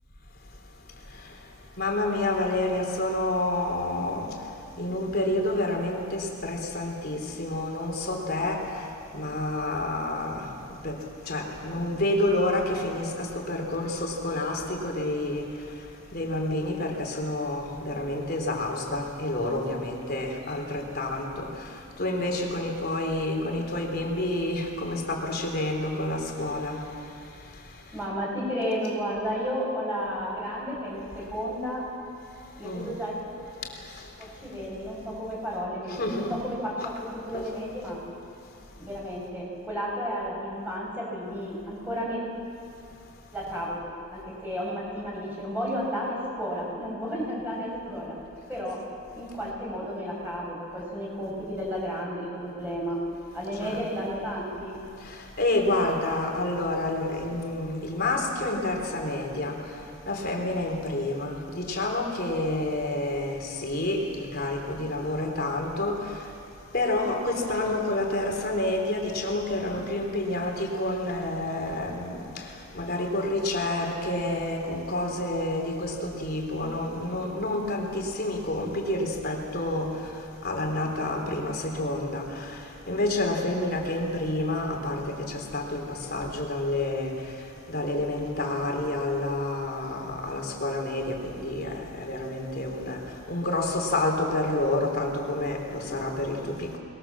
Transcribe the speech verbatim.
Mamma mia Valeria, sono in un periodo veramente stressantissimo, non so te, ma cioè, non vedo l'ora che finisca questo percorso scolastico dei, dei bambini, perché sono veramente esausta e loro ovviamente altrettanto. Tu invece con i tuoi, con i tuoi bimbi come sta procedendo con la scuola? Mamma, ti credo, guarda, io ho la grande che è in seconda, io vedo già procedendo, non so come parole, non so come faccio a concludere le medie, ma veramente, quell'altro è all'infanzia, quindi ancora mi la cavo, anche se ogni mattina mi dice non voglio andare a scuola, non voglio andare a scuola, però in qualche modo me la cavo, poi sono i compiti della grande il problema, alle medie danno tanti. E guarda, allora, il maschio in terza media, la femmina in prima. Diciamo che sì, il carico di lavoro è tanto, però quest'anno con la terza media diciamo che erano più impegnati con eh, magari con ricerche, con cose di questo tipo, no? non, non tantissimi compiti rispetto all'annata prima-seconda. Invece la femmina che è in prima, a parte che c'è stato il passaggio dalle dalle elementari alla, alla scuola media, quindi è, è veramente un, un grosso salto per loro, tanto come lo sarà per il tuo piccolo.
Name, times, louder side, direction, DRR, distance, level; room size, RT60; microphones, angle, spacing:
voice 1, 1.8-4.3 4.8-8.6 9.1-10.5 10.8-11.0 11.3-15.4 16.1-21.5 22.0-26.8 32.6-32.9 35.9-36.3 36.8-36.9 37.3-37.4 53.6-53.8 55.4-59.5 60.1-66.0 66.7-72.5 72.7-79.9 80.4-82.5 82.9-87.1 87.7-93.0 93.3-96.8, left 2 dB, 45° left, 1 dB, 3.7 m, -29 dB
voice 2, 27.9-31.0 31.3-31.8 32.6-33.1 34.2-38.0 38.8-42.2 43.3-43.8 44.1-48.1 48.5-48.8 49.1-53.0 53.3-54.8, equal, 10° right, -5 dB, 7.6 m, -32 dB
26.0 x 21.5 x 7.5 m, 2.5 s
head